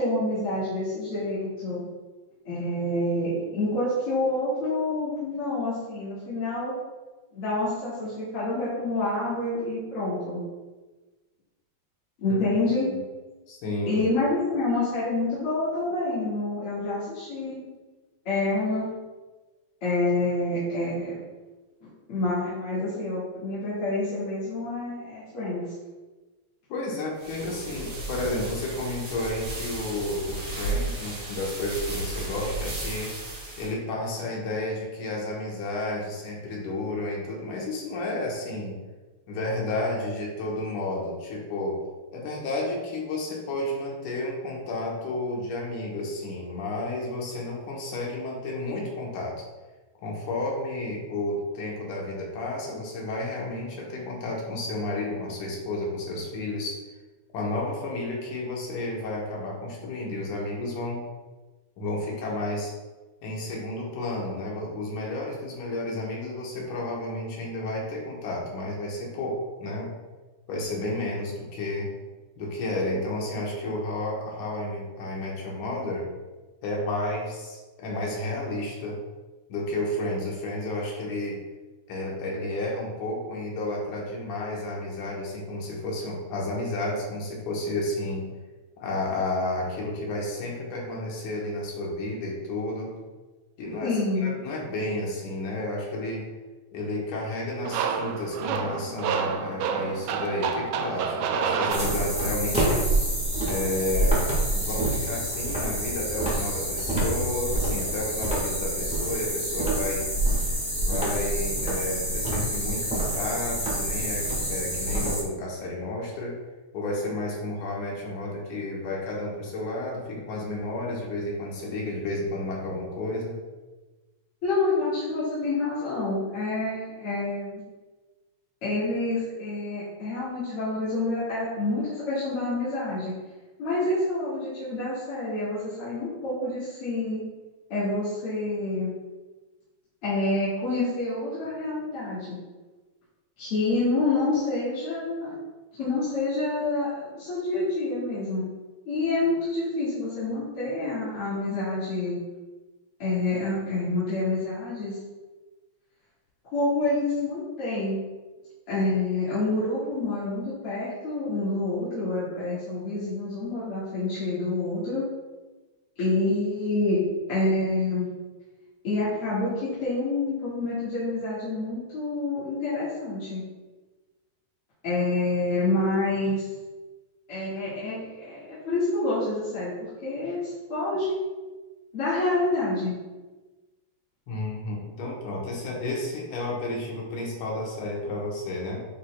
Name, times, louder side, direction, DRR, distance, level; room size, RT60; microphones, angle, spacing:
voice 1, 0.0-1.8 2.5-6.7 7.3-10.4 12.2-12.8 13.9-17.6 18.2-18.9 19.8-21.2 22.1-25.6 93.8-94.3 124.4-127.6 128.6-133.1 133.6-137.2 137.7-138.9 140.0-142.4 143.4-145.3 145.8-148.4 148.9-152.2 153.0-154.9 156.5-158.0 158.7-165.0 166.0-167.0 167.3-168.1 168.8-173.4 174.8-176.4 177.3-181.2 181.9-182.9, left 2 dB, 50° left, -13 dB, 2.8 m, -27 dB
voice 2, 13.5-14.0 26.7-33.1 33.6-38.8 39.3-41.8 42.1-49.4 50.0-56.8 57.3-61.0 61.8-62.7 63.2-69.9 70.5-72.0 72.4-76.1 76.6-79.0 79.5-81.4 81.9-88.3 88.8-93.0 93.6-96.3 96.7-102.9 103.5-104.2 104.5-110.1 110.8-116.4 116.7-123.4 184.3-188.8, left 2 dB, 80° left, -3 dB, 2.7 m, -31 dB
sound 1, 27.2-33.7, right 2 dB, 40° right, 1.7 m, -34 dB
sound 2, 97.6-102.4, right 6 dB, 80° right, 1.7 m, -29 dB
sound 3, 101.7-115.2, right 1 dB, 10° right, 0.4 m, -27 dB
9.2 x 4.5 x 2.4 m, 1.2 s
omnidirectional pair, 3.5 m